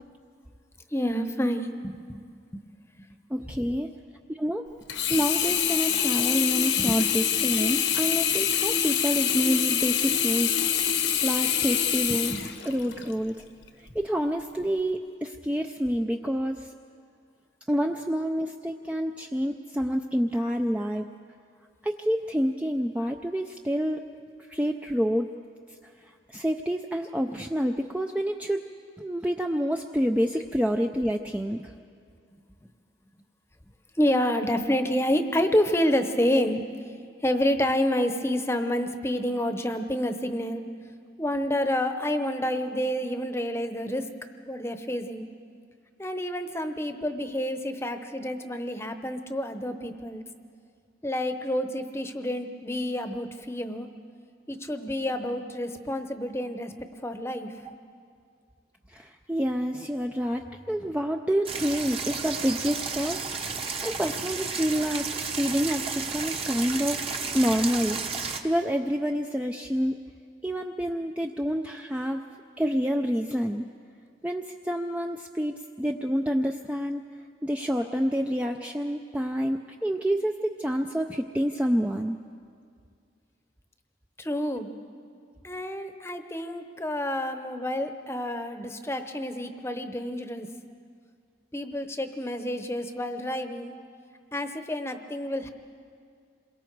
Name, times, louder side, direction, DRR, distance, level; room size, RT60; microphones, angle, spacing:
voice 1, 0.9-2.0 2.5-2.6 6.8-6.9 12.3-12.5 34.0-36.6 37.2-40.6 41.2-44.1 44.5-45.2 46.0-50.2 51.0-53.9 54.5-56.7 57.0-57.5 84.2-84.7 85.4-90.5 91.5-93.7 94.3-95.5, left 1 dB, 15° left, 8 dB, 0.8 m, -28 dB
voice 2, 3.3-3.9 4.3-4.6 5.1-10.6 11.2-12.3 12.7-13.4 13.9-16.7 17.7-21.1 21.8-24.0 24.5-25.3 26.3-28.7 29.0-31.6 58.9-63.5 63.8-67.1 67.3-68.0 68.4-70.0 70.4-72.2 72.6-73.6 74.2-77.0 77.4-82.2, equal, 5° right, 3 dB, 0.4 m, -28 dB
Sink (filling or washing), 4.9-13.1 13.7-13.8, left 8 dB, 75° left, 1.1 m, -25 dB
sound 1, 61.5-68.4, right 5 dB, 30° right, 1.0 m, -32 dB
27.5 x 22.0 x 4.7 m, 2.3 s
head